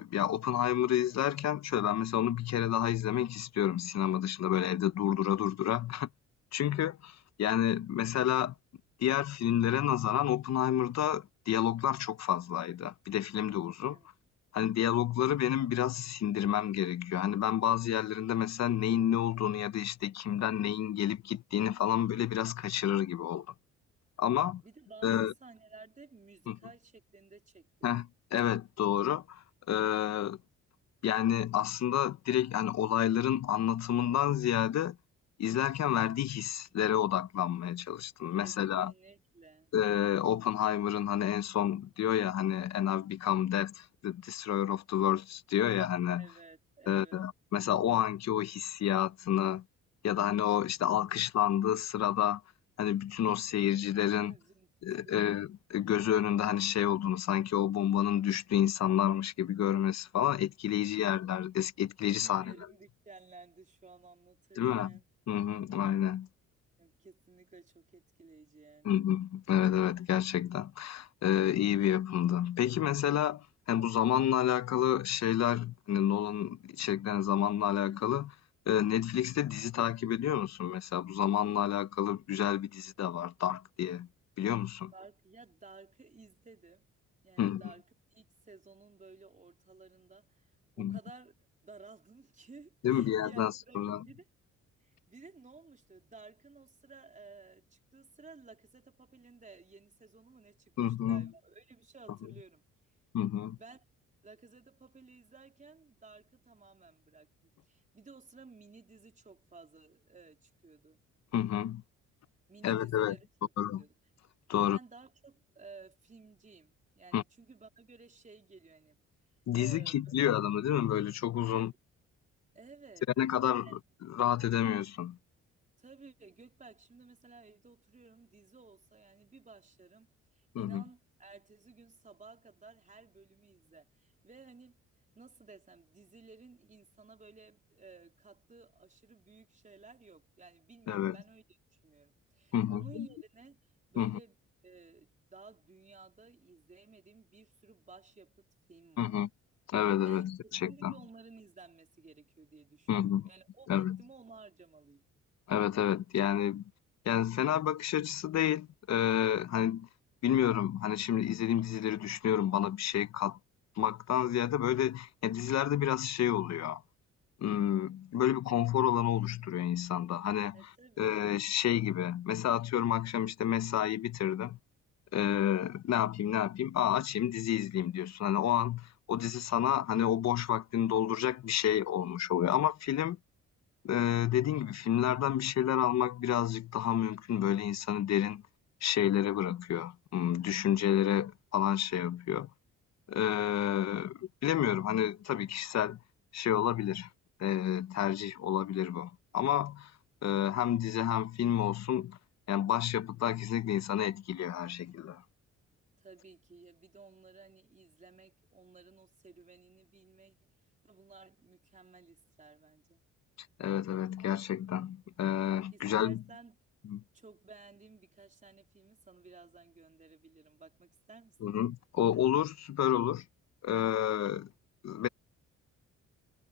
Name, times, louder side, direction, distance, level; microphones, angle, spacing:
voice 1, 0.0-6.1 6.5-8.5 9.0-14.0 14.5-23.5 24.2-24.6 25.0-25.3 26.5-26.6 27.8-30.4 31.0-35.0 35.4-38.9 39.7-46.3 46.9-49.6 50.0-52.4 52.8-54.3 54.8-62.5 64.6-64.9 65.3-66.3 68.8-78.3 78.7-84.1 84.4-84.9 87.4-87.6 90.8-91.0 92.8-94.0 100.8-101.3 103.1-103.6 111.3-111.8 112.6-113.2 113.6-113.8 114.5-114.8 117.1-117.2 119.5-121.7 123.2-123.8 124.1-125.2 130.5-130.8 140.9-141.2 142.5-143.1 144.0-144.2 149.0-149.3 149.7-150.9 152.9-153.3 153.7-154.0 155.5-156.6 157.0-159.9 160.2-163.4 163.8-166.8 167.4-170.6 171.0-174.6 175.1-183.2 183.8-188.4 188.8-192.5 193.1-196.0 196.3-197.1 197.4-199.9 200.2-202.2 202.5-205.2 213.6-216.2 216.9-217.0 221.4-223.2 223.6-224.5 224.8-225.1, left 11 dB, 60° left, 1.0 m, -30 dB
voice 2, 24.6-28.0 38.3-39.7 46.2-47.3 54.1-55.2 60.7-61.1 62.2-65.1 66.8-69.0 84.9-86.8 87.2-87.8 88.1-90.5 90.8-91.3 91.6-94.3 94.8-102.6 103.6-103.8 104.2-111.0 112.5-113.9 114.5-119.0 119.6-120.0 121.5-121.7 122.5-123.1 123.6-123.8 125.8-134.8 135.2-141.4 141.8-143.6 143.9-144.3 144.6-149.2 150.1-155.1 170.5-171.4 206.0-210.4 210.8-213.0 215.7-216.6 217.1-221.6, right 4 dB, 25° right, 4.0 m, -55 dB
cardioid pair, 90°, 30 cm